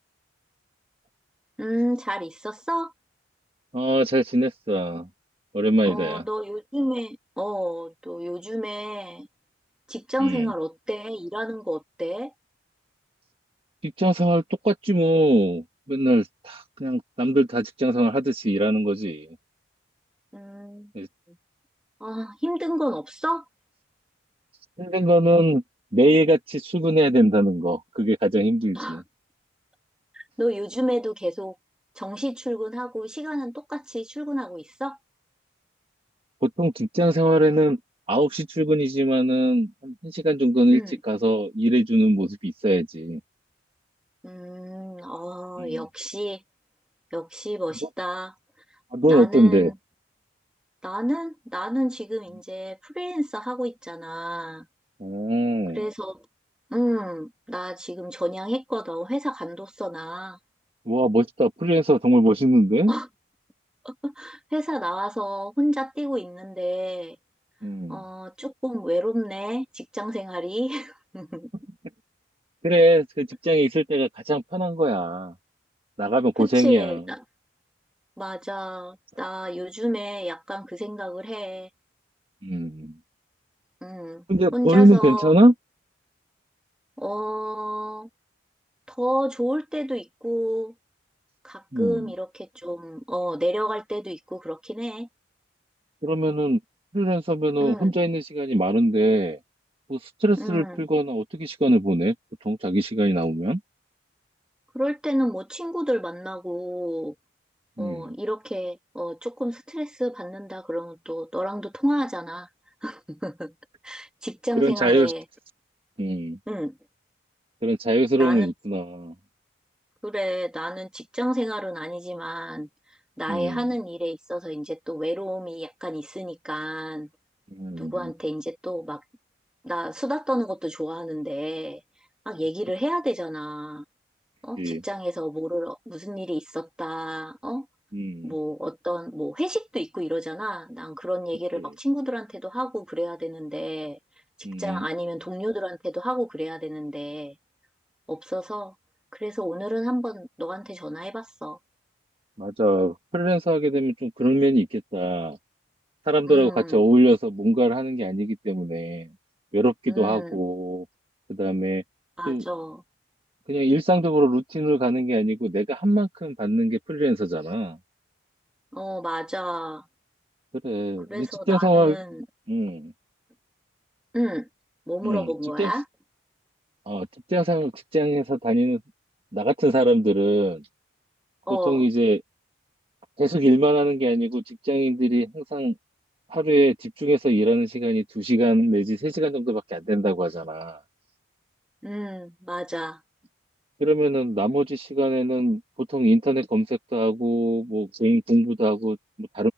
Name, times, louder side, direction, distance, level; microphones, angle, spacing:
voice 1, 1.6-2.9 5.9-9.3 9.9-12.3 20.3-20.9 21.3-21.4 22.0-23.4 28.7-29.0 30.1-31.6 32.0-35.0 40.7-41.0 44.2-46.4 47.1-48.3 49.1-49.7 50.8-54.7 55.7-56.2 56.7-60.4 62.9-63.1 63.8-67.2 67.9-71.5 76.4-77.2 78.2-81.7 83.8-84.2 84.5-85.3 87.0-88.1 88.9-90.7 91.4-95.1 97.6-97.9 100.4-100.8 104.7-107.1 107.8-112.5 112.8-113.5 113.8-115.2 116.5-116.7 118.2-118.5 120.0-122.7 123.2-127.1 127.8-129.0 129.6-131.8 132.3-133.8 134.4-137.7 138.2-144.0 144.4-147.4 148.1-148.7 149.2-151.6 156.3-156.8 159.9-160.4 162.2-162.8 168.7-169.8 171.1-172.2 174.1-174.5 174.9-175.8 181.5-181.9 191.8-193.0, equal, 5° right, 2.6 m, -30 dB
voice 2, 3.7-5.1 5.5-6.2 10.2-10.5 13.8-19.3 20.9-21.1 24.8-25.6 25.9-29.0 36.4-37.8 38.1-43.2 45.6-45.8 48.9-49.7 55.0-55.8 60.9-62.9 67.6-68.0 72.6-75.3 76.0-77.0 82.4-82.9 84.3-85.5 91.7-92.1 96.0-96.6 96.9-99.4 99.9-102.1 102.4-103.6 107.8-108.1 114.6-115.1 116.0-116.4 117.6-119.1 123.3-123.7 127.5-128.1 134.6-134.8 137.9-138.3 141.6-141.7 144.4-144.8 152.4-155.4 156.1-159.1 159.5-160.8 161.3-161.8 162.3-162.4 163.5-167.8 170.6-172.0 172.5-172.9 175.0-175.3 175.6-175.7 176.9-178.8 179.3-180.6 181.7-182.2 183.2-185.7 186.3-190.8 193.8-195.6 195.9-199.5, right 1 dB, 30° right, 1.5 m, -22 dB
head